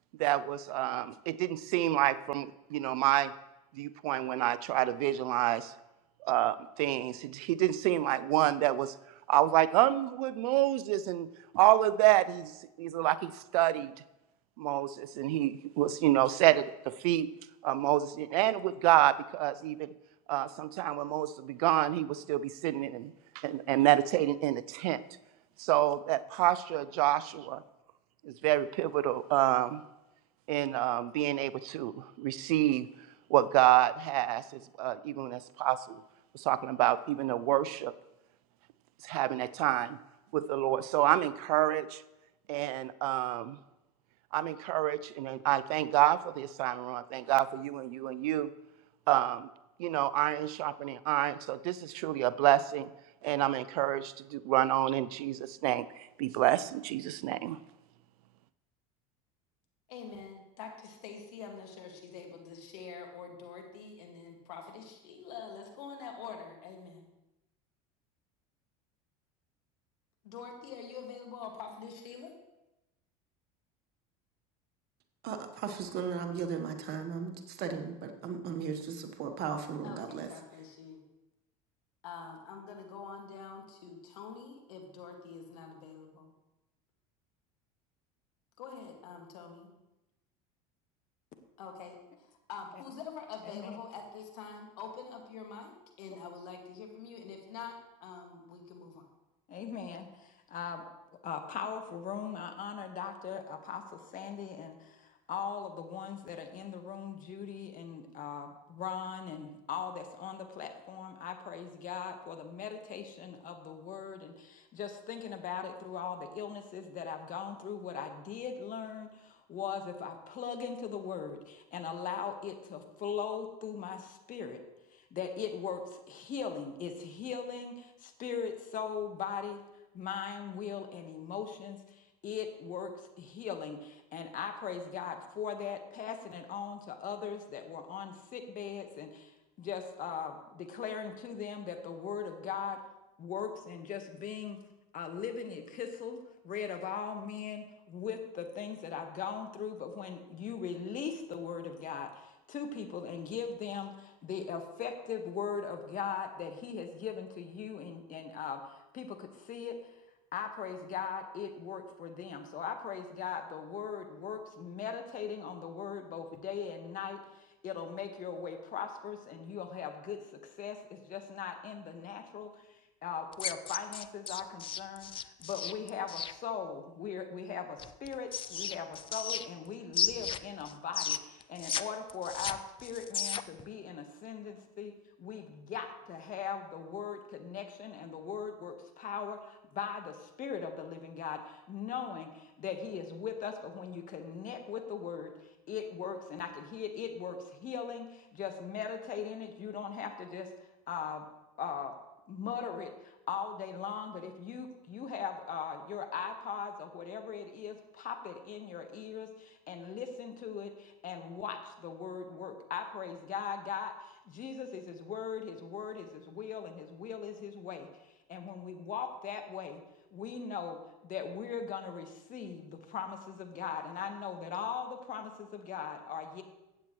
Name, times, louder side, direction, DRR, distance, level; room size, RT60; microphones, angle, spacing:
voice 1, 0.2-3.3 3.7-5.7 6.2-8.9 9.3-11.3 11.5-12.5 12.8-13.9 14.6-17.3 17.6-19.9 20.3-25.0 25.6-27.6 28.2-29.8 30.5-32.9 33.3-36.0 36.3-37.9 39.0-40.0 40.3-42.0 42.5-43.6 44.3-48.5 49.1-49.5 49.8-52.9 53.2-57.6, right 15 dB, 70° right, 18 dB, 0.4 m, -28 dB
voice 2, 59.9-67.1 70.2-72.3 79.8-81.0 82.0-86.3 88.6-89.7 91.6-99.1, left 6 dB, 75° left, 3 dB, 2.0 m, -46 dB
voice 3, 75.2-80.3, right 6 dB, 55° right, 6 dB, 1.3 m, -37 dB
voice 4, 93.4-93.8 99.5-100.9 101.2-124.6 124.9-129.6 129.9-142.8 143.2-144.6 144.9-159.8 160.3-172.7 173.0-184.9 185.2-195.3 195.7-200.5 200.9-201.3 201.6-202.0 202.3-219.8 220.1-226.4, left 7 dB, 40° left, 7 dB, 1.5 m, -40 dB
kissy sounds, 173.3-176.3 177.8-179.7 179.9-181.8 182.1-183.6, left 9 dB, 25° left, 0.4 m, -34 dB
15.0 x 8.6 x 3.1 m, 0.95 s
hypercardioid pair, 80°, 20 cm